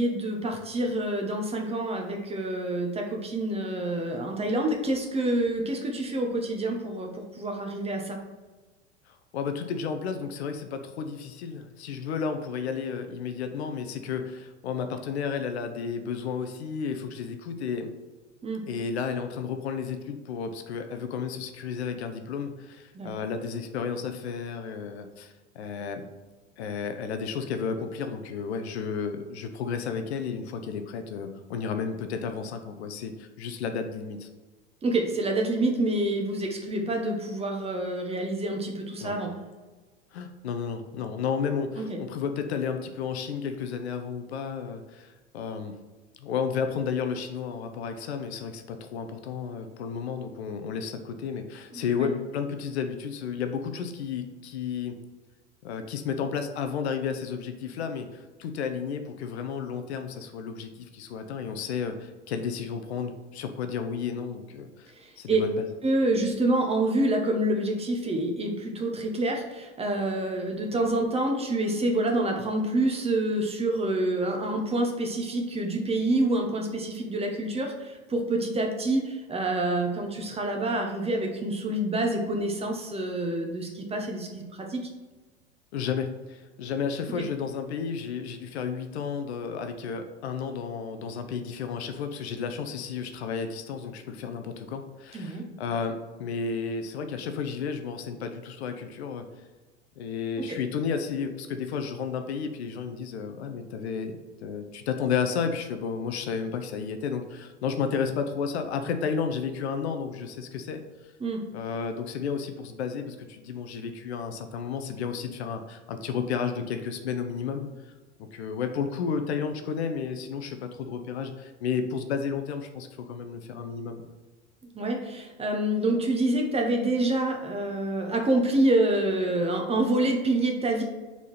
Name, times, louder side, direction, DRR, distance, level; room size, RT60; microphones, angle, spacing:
voice 1, 0.0-8.2 18.4-18.6 22.9-23.1 34.8-39.3 41.8-42.0 51.7-52.1 64.9-65.4 65.8-84.9 95.1-95.4 100.4-100.6 111.2-111.4 124.7-130.8, right 1 dB, 15° right, 2 dB, 1.1 m, -27 dB
voice 2, 9.1-17.9 18.7-26.1 26.6-34.3 39.0-39.2 40.1-45.8 46.2-55.0 55.6-65.6 85.7-99.3 100.0-111.1 111.5-117.7 118.2-124.0, left 6 dB, 65° left, 7 dB, 0.8 m, -32 dB
4.7 x 4.3 x 5.5 m, 1.3 s
figure-of-eight pair, 85°, 35 cm